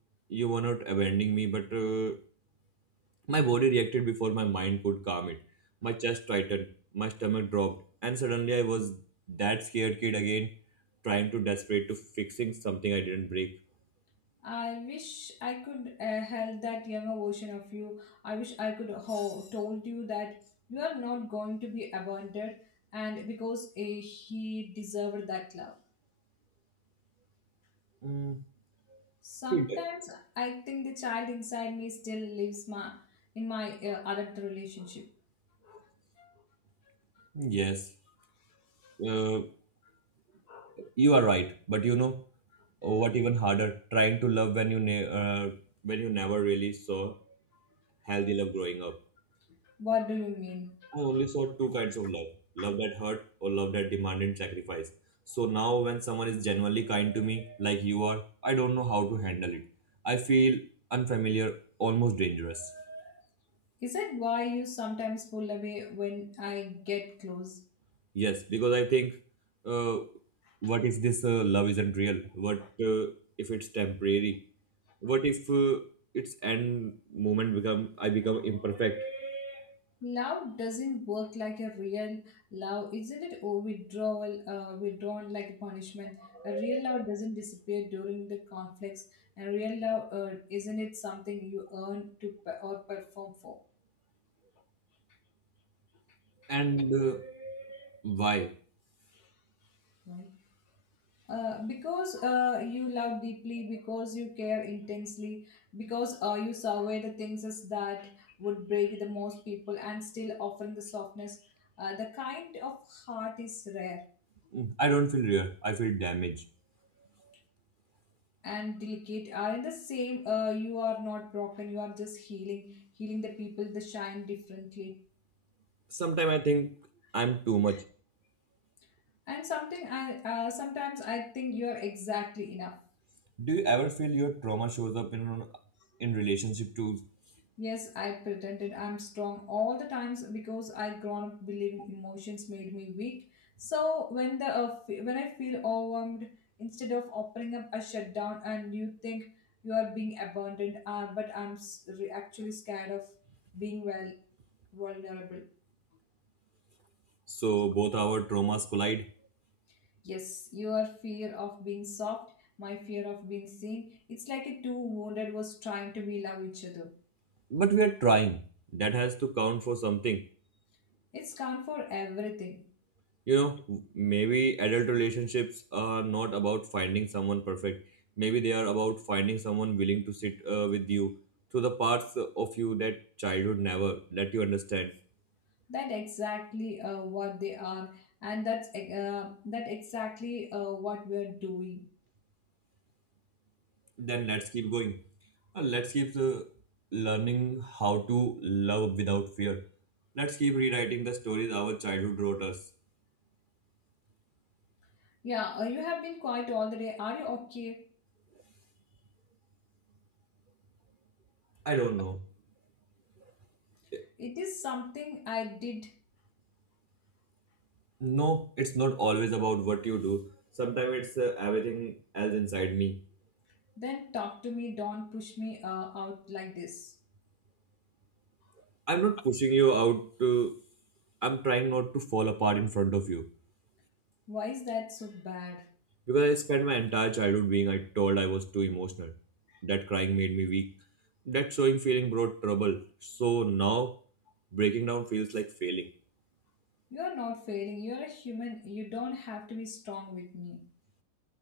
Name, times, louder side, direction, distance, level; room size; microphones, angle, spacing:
voice 1, 0.3-2.2 3.3-5.4 5.8-6.7 6.9-9.0 9.3-10.5 11.0-13.5 28.0-28.4 28.9-29.0 29.5-29.8 37.3-37.9 39.0-39.5 40.8-42.2 42.8-45.6 45.8-47.2 48.0-49.0 50.9-54.9 55.3-59.6 60.0-60.6 60.9-63.1 68.1-69.2 69.6-70.1 70.6-73.1 73.4-74.4 75.0-75.8 76.1-79.8 86.2-86.8 96.5-98.6 114.5-116.4 125.9-126.8 127.1-127.8 133.4-135.5 136.0-137.0 157.3-159.1 167.5-168.4 168.7-170.2 173.3-177.8 178.2-181.1 181.5-184.9 194.0-195.0 195.5-196.5 196.9-199.6 200.2-202.6 211.6-212.2 213.9-214.0 218.0-220.3 220.6-223.0 228.9-230.6 231.2-233.3 236.1-239.1 239.6-240.7 241.3-244.0 244.5-245.9, right 5 dB, 70° right, 0.4 m, -29 dB
voice 2, 14.4-20.4 20.7-22.6 22.9-25.8 29.2-33.1 33.4-35.1 35.6-35.8 36.2-36.3 38.8-39.0 40.5-40.8 42.8-43.1 48.2-48.3 49.8-51.2 52.6-52.7 63.8-67.7 70.6-70.7 72.6-72.7 80.0-89.0 89.4-93.6 100.1-100.4 101.3-111.4 111.8-114.1 118.4-125.0 127.7-127.8 129.3-132.8 137.6-143.3 143.6-149.3 149.6-153.1 153.5-154.2 154.7-155.5 160.0-162.3 162.6-167.0 171.1-172.7 185.7-191.9 205.2-207.9 214.2-216.0 223.8-227.0 234.3-235.7 246.9-250.7, left 5 dB, 60° left, 1.7 m, -36 dB
12.5 x 7.2 x 9.6 m
omnidirectional pair, 2.0 m